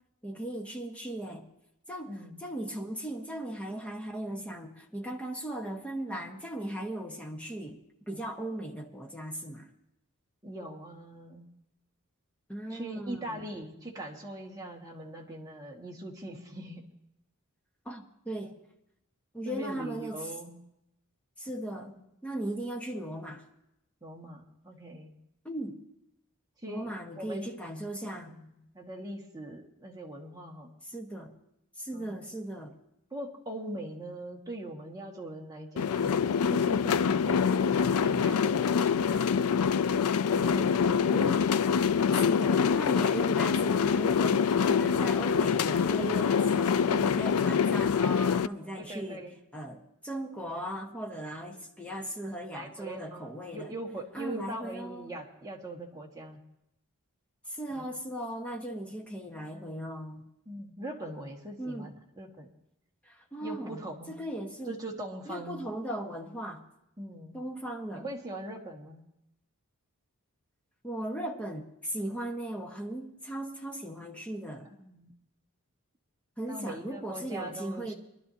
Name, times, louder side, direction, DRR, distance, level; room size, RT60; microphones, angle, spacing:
voice 1, 0.2-1.5 1.9-2.1 2.4-7.8 8.1-9.7 12.5-13.4 17.8-18.6 19.3-20.2 21.4-21.9 22.2-23.5 25.4-25.8 26.7-28.3 30.9-31.3 31.8-32.7 40.3-41.4 42.2-49.2 49.5-53.7 54.1-55.1 57.5-60.2 61.6-61.9 63.1-63.8 64.1-64.8 65.3-66.6 67.3-68.1 70.8-74.7 76.4-77.9, right 1 dB, 5° left, 1 dB, 1.4 m, -38 dB
voice 2, 2.0-2.4 10.4-11.5 12.7-16.8 19.4-20.6 21.8-22.0 24.0-25.1 26.6-27.5 28.0-30.7 31.9-32.1 33.1-39.3 40.3-41.5 48.8-49.4 52.5-56.4 57.7-57.9 60.5-62.5 63.4-64.2 64.7-65.6 67.0-67.4 67.9-69.0 74.8-75.1 76.5-77.9, right 1 dB, 15° right, -1 dB, 1.9 m, -41 dB
sound 1, 35.8-48.5, left 6 dB, 80° left, 0.4 m, -25 dB
23.0 x 12.0 x 2.9 m, 0.83 s
head